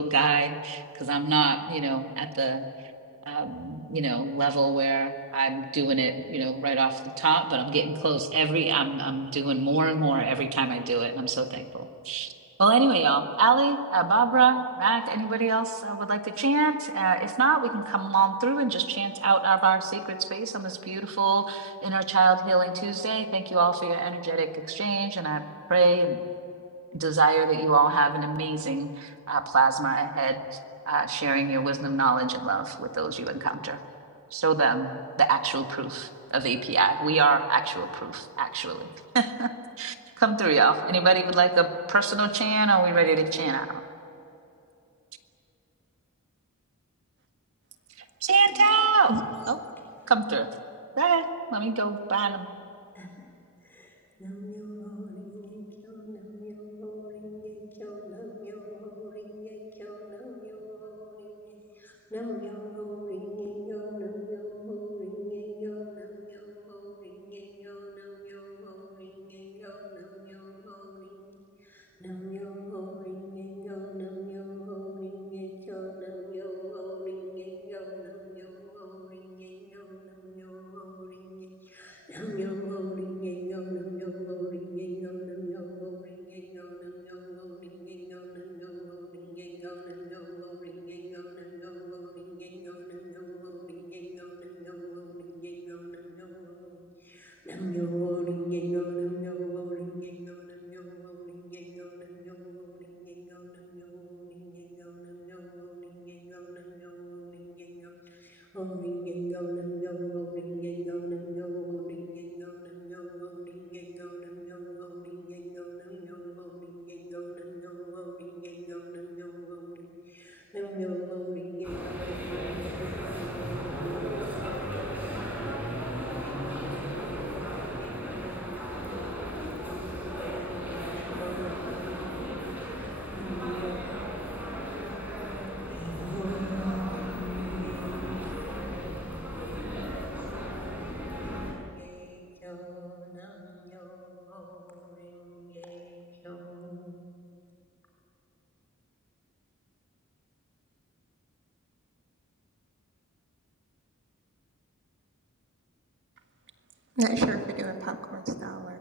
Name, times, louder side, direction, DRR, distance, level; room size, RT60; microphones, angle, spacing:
voice 1, 0.0-2.7 3.3-12.3 12.6-25.4 25.7-26.2 26.9-30.4 30.9-33.8 34.3-34.9 35.2-38.9 39.1-39.5 39.8-43.7 48.2-49.1 49.5-49.6 50.1-50.5 51.0-52.5, right 4 dB, 75° right, 6 dB, 1.8 m, -24 dB
voice 2, 52.9-53.3 53.6-134.1 135.6-147.1, right 1 dB, 10° left, 1 dB, 3.7 m, -40 dB
sound 1, 121.6-141.5, equal, 10° right, 6.6 m, -36 dB
voice 3, 157.0-158.8, right 2 dB, 55° right, 6 dB, 1.7 m, -29 dB
25.0 x 22.0 x 8.8 m, 2.7 s
head